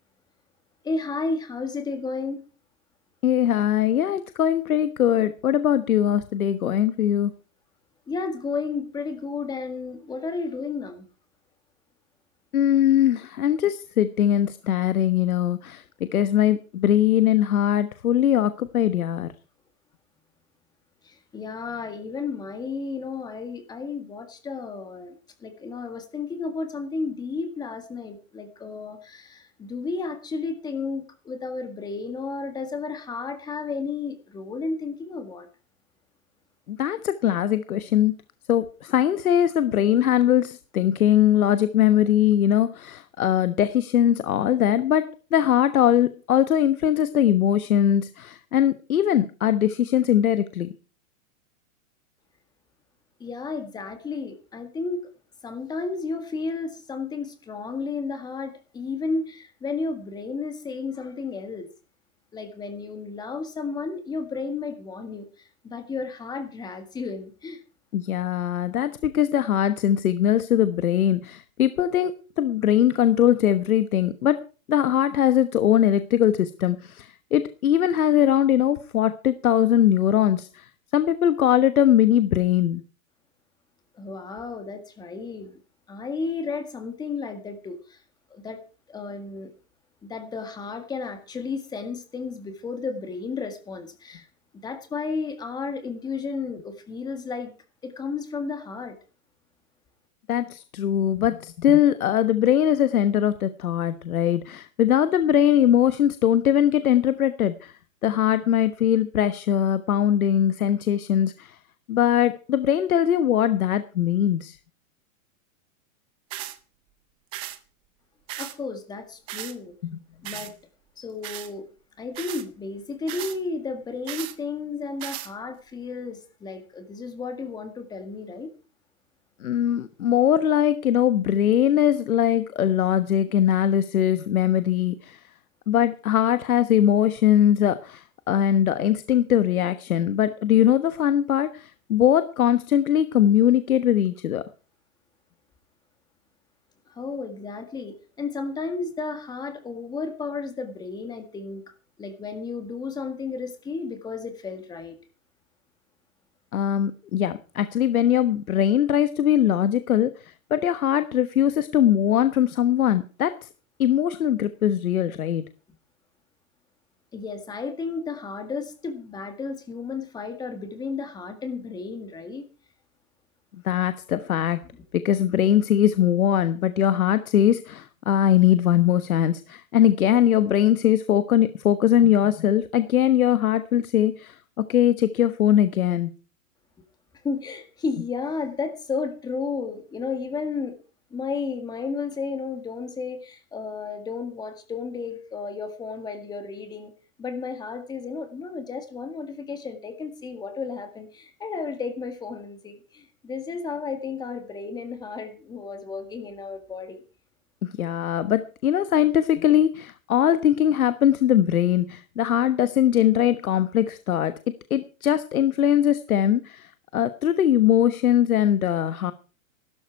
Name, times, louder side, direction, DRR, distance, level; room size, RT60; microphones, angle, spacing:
voice 1, 0.8-2.4 8.1-11.1 21.0-35.5 53.2-55.1 55.4-61.7 62.3-67.6 83.9-85.6 85.9-88.0 88.3-88.6 88.9-89.5 90.0-94.3 94.6-97.5 97.8-99.0 118.4-119.7 120.2-120.5 121.0-121.7 122.0-128.5 146.9-151.6 152.0-155.0 167.1-172.5 187.2-190.8 191.1-196.9 197.2-207.0, left 4 dB, 10° left, 8 dB, 1.8 m, -33 dB
voice 2, 3.2-7.3 12.5-15.8 16.1-19.3 36.7-38.1 38.5-50.7 67.9-72.1 72.4-74.4 74.7-80.7 80.9-82.8 100.3-107.8 108.0-111.6 111.9-114.6 119.8-119.9 129.4-135.2 135.7-144.4 156.5-163.3 163.8-165.4 173.6-174.6 174.9-186.1 207.6-214.3 214.7-219.1, left 11 dB, 90° left, 12 dB, 1.2 m, -21 dB
sound 1, 116.3-116.6 117.3-117.6 118.3-118.6 119.3-119.5 120.3-120.5 121.2-121.5 122.1-122.5 123.1-123.4 124.1-124.4 125.0-125.3, right 14 dB, 15° right, 0.6 m, -35 dB
16.0 x 12.5 x 4.6 m, 0.35 s
hypercardioid pair, 165°, 42 cm